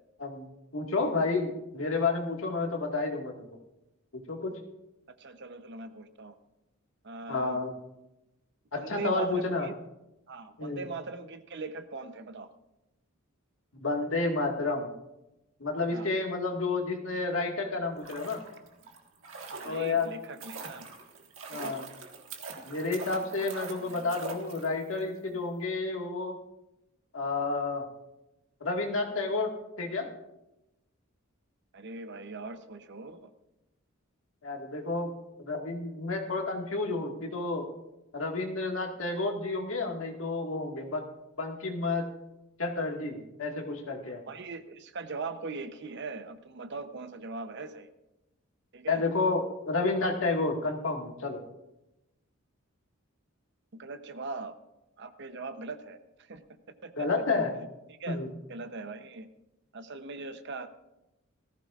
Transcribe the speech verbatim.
अब पूछो भाई, मेरे बारे में पूछो, मैं तो बता ही दूंगा तुमको। पूछो कुछ। अच्छा चलो चलो मैं पूछता हूँ। अ, हाँ, अच्छा वंदे सवाल मातरम पूछना। गीत। हाँ, वंदे हम्म, मातरम गीत के लेखक कौन थे बताओ। वंदे मातरम, मतलब हाँ। इसके मतलब जो जिसने राइटर का नाम पूछ रहे हो ना? तो नहीं, यार, लेखक लेखक। हाँ, मेरे हिसाब से मैं तुमको बता दूं, राइटर इसके जो होंगे वो आ, रविन्द्रनाथ टैगोर थे क्या? अरे भाई और सोचो। यार देखो, रविंद्र मैं थोड़ा कंफ्यूज हूँ कि तो रविंद्रनाथ टैगोर जी होंगे और नहीं तो वो होंगे बं, बंकिम चटर्जी, ऐसे कुछ करके है। भाई इसका जवाब कोई एक ही है, अब तुम बताओ कौन सा जवाब है सही। ठीक यार है। देखो, रविंद्रनाथ टैगोर कंफर्म है, चलो। गलत जवाब। आपका ये जवाब गलत है। गलत है? ठीक है। गलत है भाई। असल में जो इसका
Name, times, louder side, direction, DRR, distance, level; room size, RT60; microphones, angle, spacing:
voice 1, 0.7-3.5 4.1-4.6 7.3-7.7 8.7-9.7 10.6-10.8 13.8-14.9 15.6-18.4 19.6-20.1 21.5-21.9 22.6-26.4 27.1-27.9 28.6-30.1 34.4-37.7 38.1-41.1 41.4-42.1 42.6-44.2 48.9-51.4 57.0-57.5 58.1-58.3, left 3 dB, 70° left, 1 dB, 1.9 m, -30 dB
voice 2, 5.2-6.3 7.0-7.6 8.7-9.7 10.3-12.5 15.9-16.1 19.4-20.9 21.6-21.8 31.7-33.3 44.3-47.9 48.7-49.0 53.7-54.5 55.0-56.4 56.8-57.1 57.6-58.2 58.5-59.3 59.7-60.7, right 3 dB, 55° right, 10 dB, 0.8 m, -40 dB
sound 1, 17.8-25.0 25.3-25.4, right 4 dB, 70° right, 1.6 m, -43 dB
18.5 x 14.5 x 2.5 m, 0.94 s
head